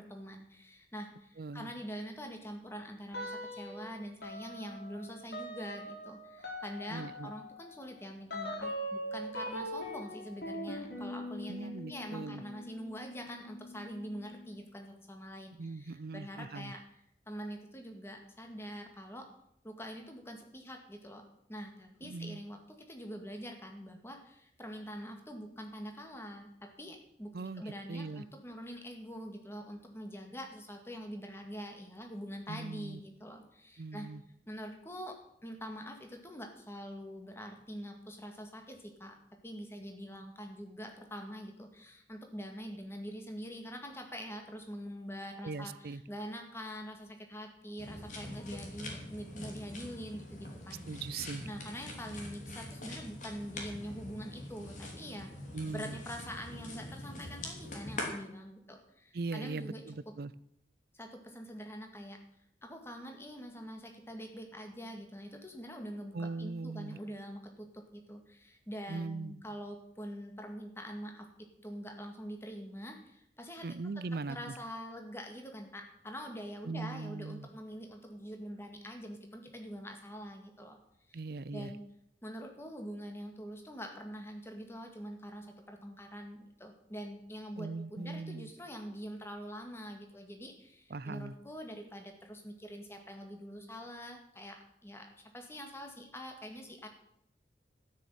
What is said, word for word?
teman. Nah, karena di dalamnya tuh ada campuran antara rasa kecewa dan sayang yang belum selesai juga gitu. Kadang Mhm. orang tuh kan sulit ya minta maaf, bukan karena sombong sih sebenarnya kalau aku lihat ya, Mmm, tapi ya emang karena gitu. masih nunggu aja kan untuk saling dimengerti gitu kan satu sama lain. Mmm, mhm, Berharap paham. kayak teman itu tuh juga sadar kalau luka ini tuh bukan sepihak gitu loh. Nah, tapi Mhm. seiring waktu kita juga belajar kan bahwa permintaan maaf tuh bukan tanda kalah, tapi bukti Oh gitu keberanian ya. untuk nurunin ego gitu loh, untuk menjaga sesuatu yang lebih berharga, ialah hubungan Mmm. tadi gitu loh. Nah, Mmm. menurutku minta maaf itu tuh nggak selalu berarti ngapus rasa sakit sih Kak, tapi bisa jadi langkah juga pertama gitu untuk damai dengan diri sendiri. Karena kan capek ya terus mengemban Iya rasa sih. nggak enakan, rasa sakit hati, rasa kayak nggak diadili nggak diadilin gitu-gitu kan. Setuju sih. Nah, karena yang paling nyiksa tuh sebenarnya bukan diamnya hubungan itu, tapi ya Mmm. beratnya perasaan yang nggak tersampaikan tadi kan yang aku bilang gitu. Iya Kadang iya, juga betul cukup betul. satu pesan sederhana kayak, "Aku kangen ih masa-masa kita baik-baik aja," gitu. Nah, itu tuh sebenarnya udah ngebuka pintu kan Oh. yang udah lama ketutup gitu. Dan Mmm. kalaupun permintaan maaf itu nggak langsung diterima, pasti hatiku Mhm, tetap gimana tuh? ngerasa lega gitu kan Kak, karena udah ya udah ya udah Oh. untuk memilih untuk jujur dan berani aja meskipun kita juga nggak salah gitu loh. Iya iya. Dan menurutku hubungan yang tulus tuh nggak pernah hancur gitu loh cuman karena satu pertengkaran gitu, dan yang ngebuat pudar itu Oh. justru yang diem terlalu lama gitu. Jadi Paham. menurutku daripada terus mikirin siapa yang lebih dulu salah, kayak ya siapa sih yang salah, si A, kayaknya si A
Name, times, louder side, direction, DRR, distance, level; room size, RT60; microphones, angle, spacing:
voice 1, 0.0-16.8 17.3-19.3 19.6-34.1 34.5-39.2 39.4-51.0 51.4-55.3 55.7-60.1 60.9-62.2 62.6-73.8 74.3-80.8 81.1-81.2 81.5-81.8 82.2-96.9, equal, 15° left, 3 dB, 2.0 m, -45 dB
voice 2, 1.4-1.7 6.9-7.3 11.5-12.4 15.6-16.7 22.0-22.4 27.3-27.6 27.9-28.2 32.5-33.0 33.8-34.2 45.4-46.0 50.9-51.5 55.5-56.0 59.1-60.3 66.1-67.0 68.9-69.4 73.6-74.4 76.6-77.5 81.1-81.7 87.6-88.5 90.9-91.3, right 3 dB, 55° right, 17 dB, 0.5 m, -40 dB
sound 1, 3.1-3.9 4.2-14.5, equal, 65° left, 3.8 m, -42 dB
sound 2, 47.8-58.1, left 1 dB, 45° left, 3.1 m, -44 dB
12.5 x 6.6 x 9.1 m, 0.74 s
head